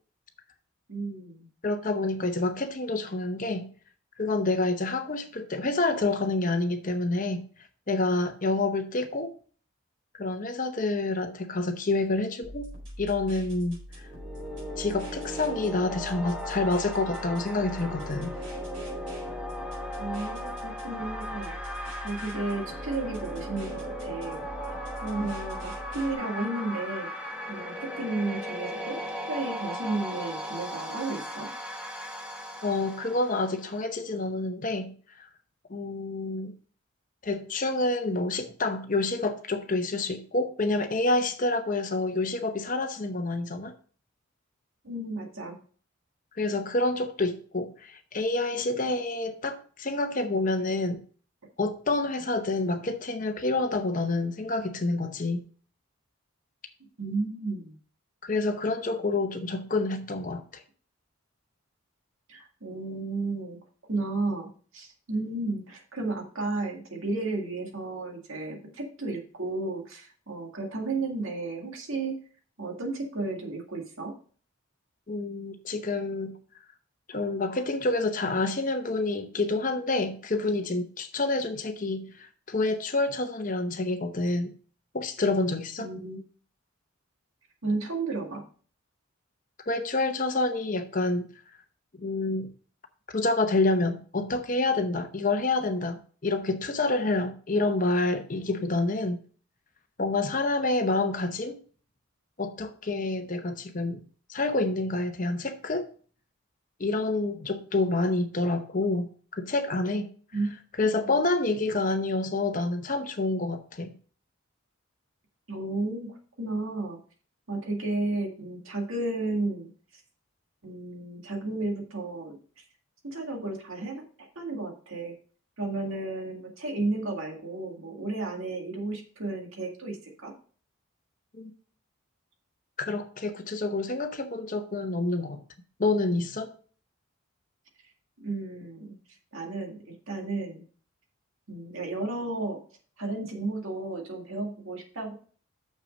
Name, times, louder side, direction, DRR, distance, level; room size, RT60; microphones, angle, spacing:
voice 1, 0.9-1.5 20.0-21.6 22.0-24.4 25.0-27.1 27.5-29.0 29.3-31.5 44.8-45.6 57.0-57.8 62.3-63.6 63.9-72.2 72.6-74.1 85.8-86.2 87.6-88.4 110.3-110.5 111.0-111.1 115.5-117.0 117.5-119.7 120.6-122.4 123.0-125.1 125.6-130.3 138.2-138.9 139.3-140.6 141.5-142.6 143.0-145.1, right 2 dB, 75° right, 2 dB, 2.0 m, -33 dB
voice 2, 1.6-3.7 4.2-7.5 7.9-9.3 10.1-12.7 13.0-13.8 14.8-18.3 32.6-34.9 35.2-35.3 35.7-36.5 37.2-43.7 46.3-51.0 51.6-55.4 58.2-60.6 75.1-76.4 77.1-84.5 84.9-85.9 89.7-91.3 91.9-92.5 93.1-99.2 100.0-101.6 102.4-104.0 104.3-105.9 106.8-109.1 109.3-110.1 110.8-113.9 131.3-131.5 132.8-135.4 135.8-136.5, left 2 dB, 40° left, 8 dB, 0.8 m, -28 dB
sound 1, 12.4-26.1, equal, 60° right, 4.2 m, -43 dB
sound 2, 14.0-33.8, equal, 5° right, 1.1 m, -37 dB
6.7 x 6.2 x 5.2 m, 0.42 s
head